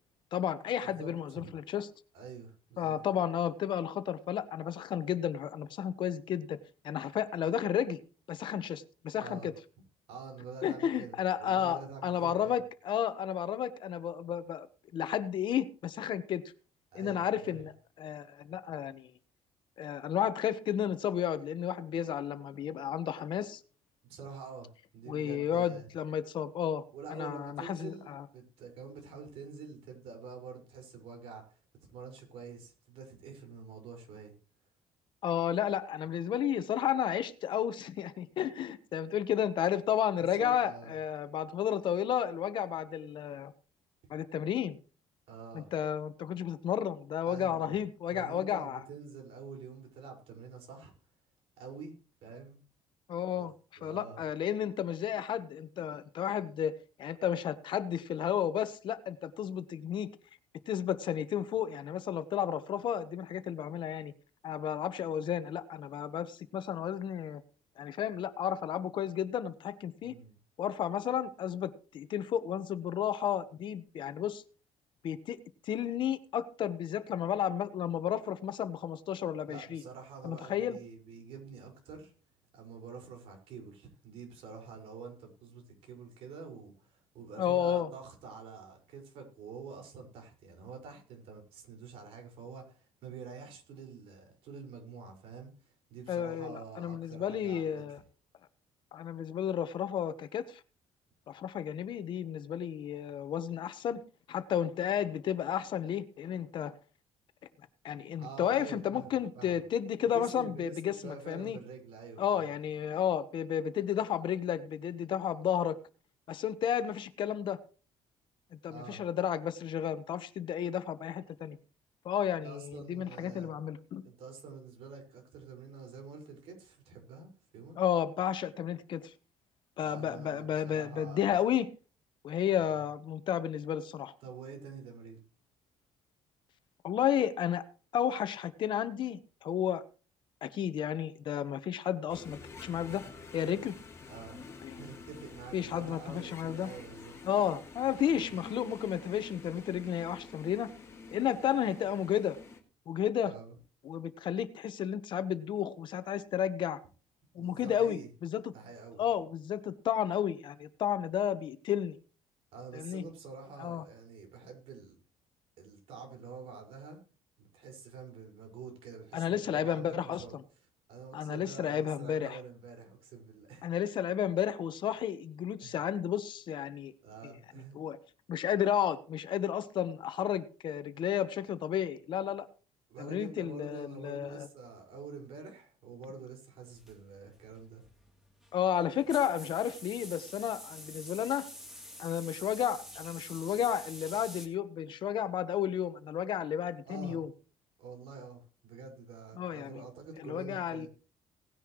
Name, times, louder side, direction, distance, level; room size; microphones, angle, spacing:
voice 1, 0.3-1.9 2.8-6.6 6.8-8.0 8.3-9.5 10.6-14.7 14.9-16.4 16.9-17.7 18.0-19.1 19.8-23.6 25.1-26.8 27.1-28.2 35.2-43.5 44.1-44.8 45.5-48.8 53.1-53.5 53.8-60.1 60.7-64.1 64.4-67.4 67.8-70.1 70.6-74.4 75.0-75.4 75.7-79.8 80.2-80.8 87.4-87.9 96.1-98.0 98.9-100.6 101.3-104.0 104.3-106.7 107.8-111.6 112.2-115.8 116.3-117.6 118.6-121.6 122.0-124.0 127.8-129.1 129.8-131.7 132.2-134.1 136.8-137.6 137.9-139.8 140.4-143.0 143.3-143.7 144.6-144.8 145.5-146.7 147.2-150.7 151.1-152.4 152.9-153.3 153.8-156.8 157.3-158.5 159.0-161.9 162.7-163.0 163.6-163.8 169.1-170.2 171.1-172.4 173.6-176.9 177.7-178.0 178.3-182.5 183.0-184.5 188.5-191.4 192.0-197.3 199.4-199.7 200.2-200.9, left 9 dB, 55° left, 1.2 m, -32 dB
voice 2, 0.8-1.5 2.1-3.0 9.2-9.5 10.1-12.6 16.9-17.6 24.0-25.9 26.9-34.3 40.2-40.9 45.3-45.7 47.2-47.7 48.1-50.9 51.6-52.6 53.4-53.5 53.8-54.2 70.0-70.4 79.5-82.1 82.5-97.8 108.2-109.6 110.1-112.5 118.7-119.0 122.4-123.5 124.0-127.8 129.8-131.2 132.6-132.9 134.2-135.2 143.4-143.6 144.1-144.4 144.8-147.2 148.1-148.4 153.2-153.6 157.4-158.1 158.5-159.0 162.5-164.9 165.6-167.0 167.4-170.4 170.9-173.7 175.6-175.8 177.0-177.8 182.9-187.8 196.8-197.2 197.8-200.9, right 5 dB, 75° right, 5.4 m, -47 dB
sound 1, 142.1-152.6, left 4 dB, 30° left, 2.4 m, -49 dB
sound 2, 186.7-194.5, equal, 5° right, 3.0 m, -48 dB
18.0 x 10.0 x 3.1 m
cardioid pair, 140°, 10 cm